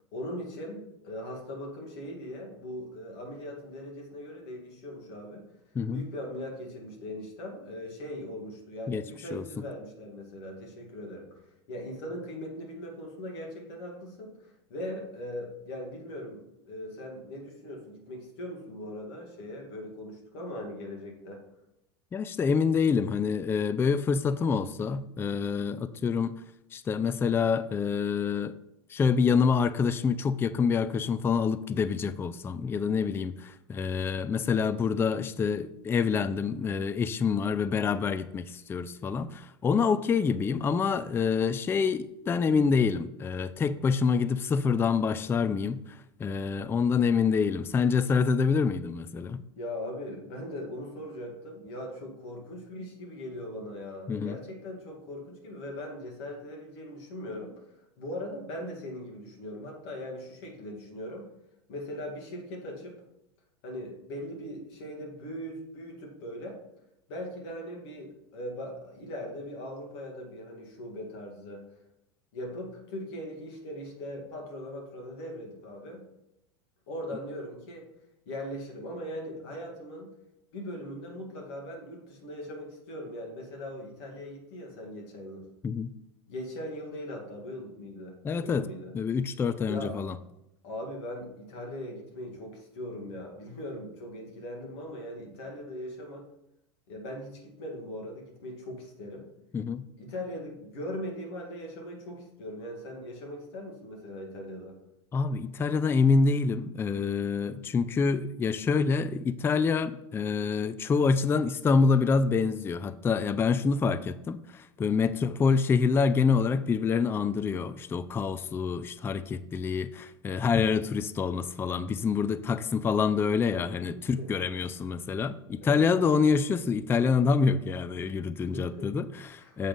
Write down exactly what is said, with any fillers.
Onun için e, hasta bakım şeyi diye bu e, ameliyatın derecesine göre değişiyormuş abi. Hı hı. Büyük bir ameliyat geçirmişti eniştem. E, şey olmuştu yani üç Geçmiş ay izin olsun. vermişler mesela. Teşekkür ederim. Ya insanın kıymetini bilme konusunda gerçekten haklısın. Ve e, yani bilmiyorum e, sen ne düşünüyorsun? Gitmek istiyor musun bu arada şeye böyle konuştuk ama hani gelecekte. Ya işte emin değilim hani e, böyle fırsatım olsa e, atıyorum işte mesela e, şöyle bir yanıma arkadaşımı çok yakın bir arkadaşımı falan alıp gidebilecek olsam ya da ne bileyim e, mesela burada işte evlendim, e, eşim var ve beraber gitmek istiyoruz falan. Ona okey gibiyim ama e, şeyden emin değilim. E, tek başıma gidip sıfırdan başlar mıyım? E, ondan emin değilim. Sen cesaret edebilir miydin mesela? Ya abi ben de onu soracaktım. Ya çok korkunç bir iş gibi geliyor bana ya. Hı hı. Gerçekten çok korkunç gibi ve ben cesaret edebileceğimi düşünmüyorum. Bu arada ben de senin gibi düşünüyorum. Hatta yani şu şekilde düşünüyorum. Mesela bir şirket açıp hani belli bir şeyde büyüt, büyütüp böyle belki de hani bir e, ba- ileride bir Avrupa'ya da bir hani şube tarzı yapıp Türkiye'deki işleri işte patrona matrona devredip abi oradan diyorum ki yerleşirim ama yani hayatımın bir bölümünde mutlaka ben yurt dışında yaşamak istiyorum. Yani mesela o İtalya'ya gittin ya sen geçen yıl. Hı hı. Geçen yıl değil hatta bu yıl mıydı? Bu Evet yıl evet. mıydı? Böyle üç dört ay önce Ya falan. abi ben İtalya'ya gitmeyi çok istiyorum ya. Bilmiyorum çok etkilendim mi ama yani İtalya'da yaşamak ya ben hiç gitmedim bu arada. Gitmeyi çok isterim. Hı hı. İtalya'da görmediğim halde yaşamayı çok istiyorum. Yani sen yaşamak ister misin mesela İtalya'da? Abi İtalya'da emin değilim. Ee, çünkü ya şöyle İtalya e, çoğu açıdan İstanbul'a biraz benziyor. Hatta ya ben şunu fark ettim. Böyle metropol şehirler genel olarak birbirlerini andırıyor. İşte o kaosu, işte hareketliliği, e, her yere turist olması falan. Bizim burada Taksim falan da öyle ya. Hani Türk göremiyorsun mesela. İtalya'da da onu yaşıyorsun. İtalyan adam yok yani yürüdüğün caddede.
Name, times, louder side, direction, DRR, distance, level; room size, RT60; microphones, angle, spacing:
voice 1, 0.1-5.4 5.9-11.4 11.7-21.4 49.5-57.6 58.0-61.3 61.7-63.0 63.6-66.6 67.1-71.7 72.3-76.0 76.9-77.9 78.3-80.1 80.5-85.4 86.3-88.2 88.4-88.9 89.6-90.0 90.6-96.2 96.9-99.3 100.0-104.8 123.9-124.8 125.6-126.0 128.5-129.1 129.4-129.6, left 1 dB, 65° left, 1 dB, 2.1 m, -40 dB
voice 2, 5.7-6.1 8.9-9.4 22.1-26.4 26.7-28.5 28.9-49.4 54.1-54.4 85.6-85.9 88.2-88.7 88.9-90.2 99.5-99.9 105.1-129.7, left 5 dB, 15° left, 14 dB, 0.3 m, -26 dB
7.2 x 3.7 x 5.3 m, 0.85 s
hypercardioid pair, 105°, 15 cm